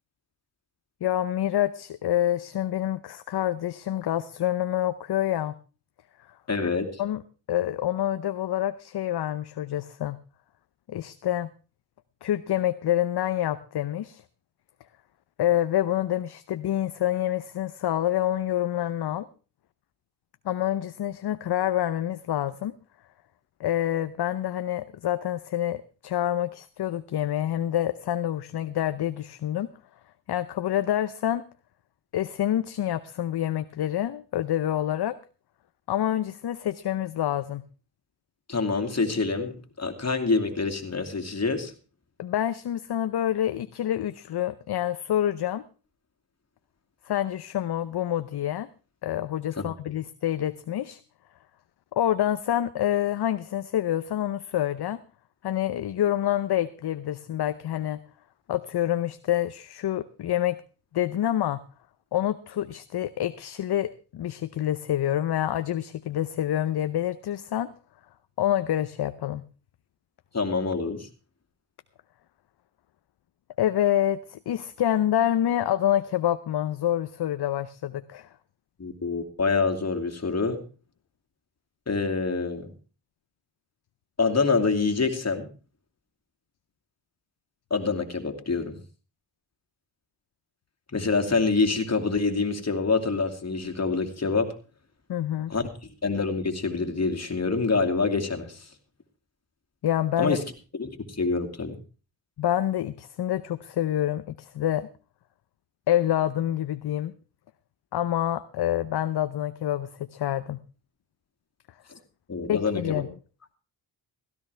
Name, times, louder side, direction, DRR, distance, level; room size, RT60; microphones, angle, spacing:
voice 1, 1.0-5.6 7.0-7.2 7.5-10.2 10.9-11.5 12.2-14.2 15.4-19.3 20.4-22.7 23.6-29.7 30.3-31.4 32.1-35.2 35.9-37.6 42.2-45.6 47.0-48.7 49.0-51.0 52.0-55.0 55.4-58.0 58.5-60.6 60.9-61.6 62.1-67.7 68.4-69.4 73.6-78.3 95.1-95.5 99.8-100.4 102.4-104.9 105.9-107.1 107.9-110.6 112.5-113.1, left 12 dB, 55° left, 11 dB, 0.7 m, -27 dB
voice 2, 6.5-7.0 38.5-41.7 49.6-49.7 70.3-71.1 78.8-80.6 81.9-82.7 84.2-85.5 87.7-88.8 90.9-94.5 95.5-98.7 100.2-100.4 100.8-101.8 112.3-113.0, left 4 dB, 30° left, 4 dB, 2.6 m, -26 dB
17.0 x 13.5 x 3.4 m, 0.36 s
supercardioid pair, 55°, 48 cm